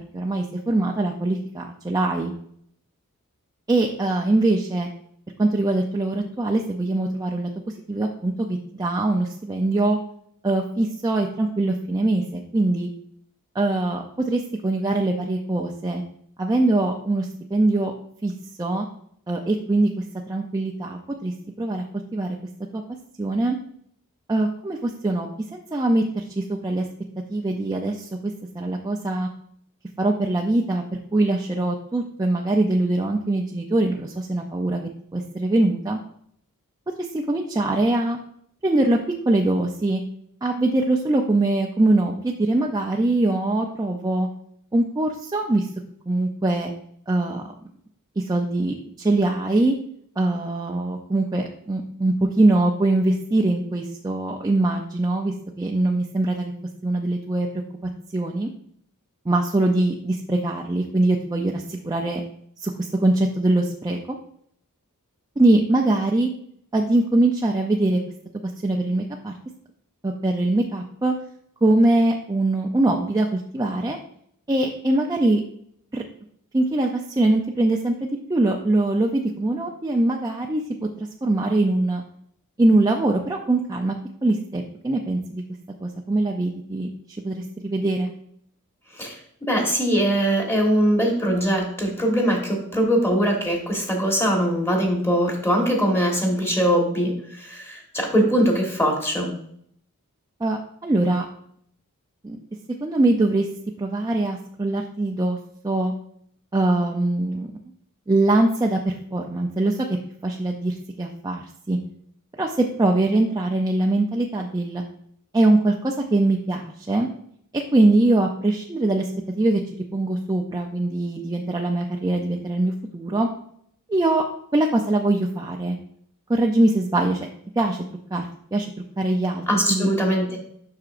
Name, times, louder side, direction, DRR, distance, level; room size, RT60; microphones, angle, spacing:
voice 1, 0.0-2.3 3.7-4.9 5.4-7.5 7.9-10.0 10.4-12.9 13.5-16.0 16.4-17.9 18.2-18.3 18.6-18.9 19.3-21.8 22.1-22.4 22.7-22.8 23.2-23.6 24.3-26.9 27.3-29.3 30.0-30.8 31.1-36.0 37.0-38.2 38.6-39.0 39.3-40.0 40.4-44.3 44.7-45.7 46.1-46.7 47.1-47.4 48.2-49.7 50.2-56.5 56.8-57.5 57.8-58.5 59.3-62.2 62.6-62.7 63.0-64.2 65.4-66.3 66.7-68.0 68.4-69.3 70.0-71.1 71.6-74.0 74.5-75.4 75.9-76.0 76.5-82.0 82.6-83.9 84.2-85.4 85.8-88.1 100.4-101.3 102.2-102.4 102.8-103.5 103.8-105.4 105.6-105.9 106.5-107.5 108.1-110.0 110.2-111.8 112.4-114.8 115.3-117.1 117.5-119.1 119.4-119.6 119.9-123.3 123.9-124.2 124.5-125.8 126.3-127.3 127.6-127.8 128.1-128.7 129.0-129.9, right 2 dB, 15° right, 1 dB, 0.4 m, -22 dB
voice 2, 89.5-99.3 129.5-130.4, equal, 10° left, 0 dB, 1.4 m, -21 dB
7.7 x 5.8 x 2.5 m, 0.67 s
head